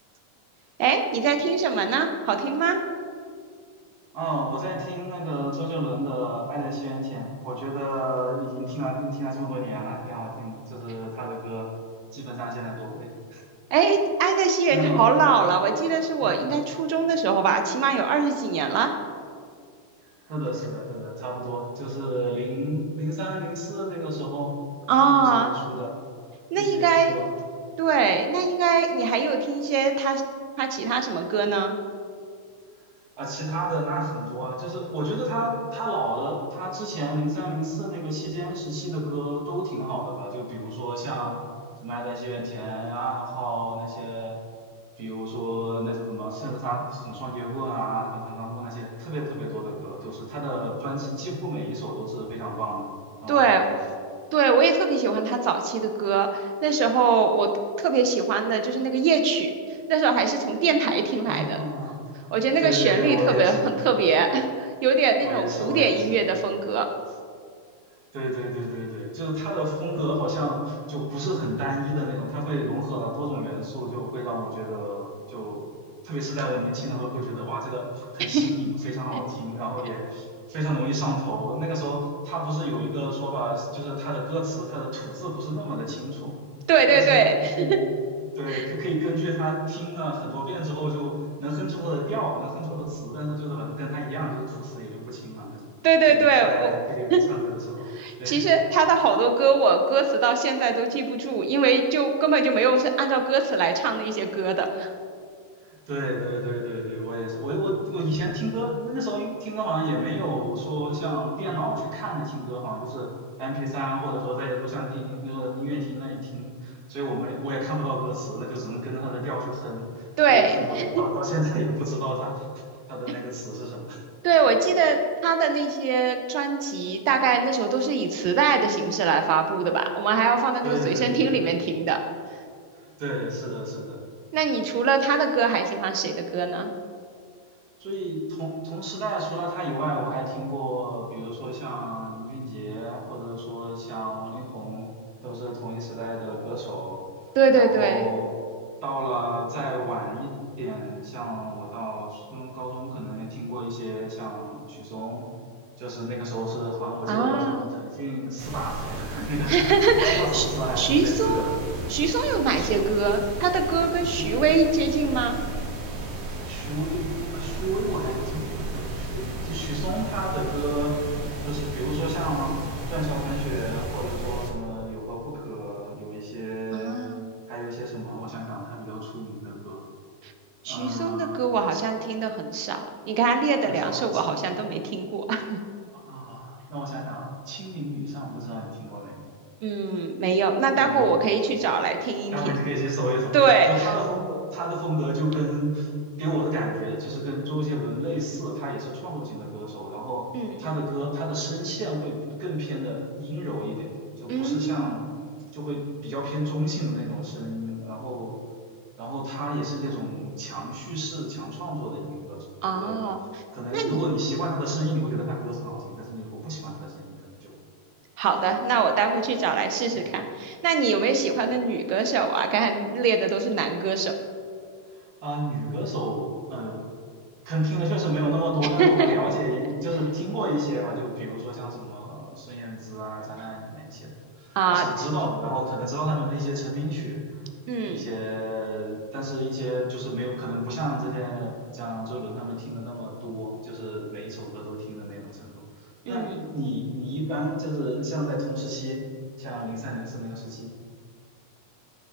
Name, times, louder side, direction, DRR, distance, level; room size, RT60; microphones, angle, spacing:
voice 1, 0.8-2.8 13.7-18.9 24.9-25.6 26.5-27.1 27.8-30.2 30.6-31.8 53.3-53.7 54.3-57.5 57.8-59.5 59.9-61.6 62.3-66.9 78.3-78.5 86.7-87.8 88.5-88.7 95.8-96.7 97.1-97.2 97.9-104.9 120.2-121.0 124.2-132.0 134.3-136.7 147.4-148.0 157.1-157.7 159.5-160.5 160.8-161.4 161.9-165.4 176.7-177.3 180.2-180.3 180.7-185.6 189.6-192.6 193.3-194.0 200.3-200.6 204.3-205.0 212.6-213.4 213.7-214.0 218.2-224.1 228.8-229.1 234.6-234.9 237.7-238.1 246.1-246.4, right 5 dB, 85° right, 6 dB, 2.4 m, -22 dB
voice 2, 4.1-11.7 12.1-13.4 14.7-15.1 16.2-16.4 20.3-24.5 25.0-25.9 26.6-27.3 33.2-41.4 41.8-44.3 45.0-52.9 53.2-53.6 61.3-62.0 62.2-62.3 62.6-63.7 65.2-66.1 68.1-75.7 76.0-82.0 82.2-86.4 86.9-87.2 87.5-87.8 88.3-95.7 96.1-97.9 98.2-98.4 105.6-113.1 113.4-122.5 122.9-124.0 130.6-131.4 132.8-134.0 137.8-144.9 145.2-147.0 147.5-148.2 148.8-155.2 155.8-159.7 160.0-161.6 162.5-162.9 164.0-164.3 166.4-167.0 167.3-171.1 171.4-172.6 172.9-177.0 177.5-179.8 180.7-181.4 183.6-184.4 185.9-189.2 190.7-191.7 192.3-193.3 193.6-195.9 196.2-200.2 200.6-203.9 204.2-205.0 205.5-208.3 209.0-213.0 213.5-217.5 218.4-218.5 219.9-220.0 221.1-221.2 225.2-226.8 227.4-234.1 234.4-237.4 237.9-245.5 245.8-249.0 249.4-250.7, right 1 dB, 40° right, -3 dB, 1.4 m, -30 dB
room tone cellar dead quiet- use very low breath tone, 158.4-174.5, right 2 dB, 65° right, 2.6 m, -33 dB
12.5 x 6.6 x 3.7 m, 2.1 s
omnidirectional pair, 3.8 m